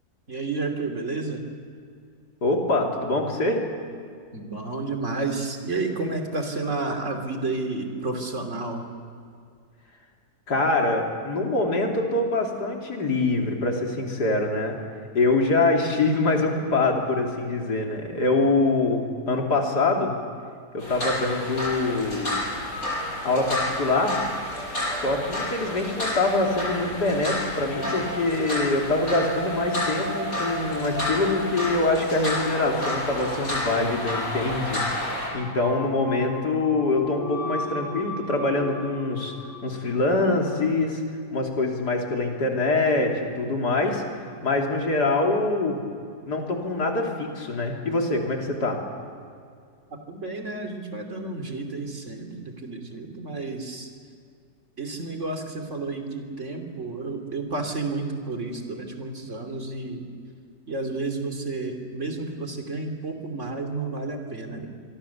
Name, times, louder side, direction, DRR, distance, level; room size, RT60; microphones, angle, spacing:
voice 1, 0.3-1.4 4.3-8.8 49.9-53.9 54.8-60.0 60.7-64.7, right 3 dB, 45° right, 4 dB, 3.2 m, -31 dB
voice 2, 2.4-3.6 10.5-14.8 15.1-20.1 20.7-22.4 23.2-24.2 24.9-39.3 39.6-41.0 41.3-44.0 44.4-45.8 46.3-48.8, left 2 dB, 80° left, 1 dB, 3.6 m, -24 dB
sound 1, 20.8-35.3, left 1 dB, 55° left, 7.3 m, -31 dB
sound 2, 22.6-40.8, equal, 85° right, 7.8 m, -38 dB
25.5 x 23.5 x 7.2 m, 2.2 s
omnidirectional pair, 1.7 m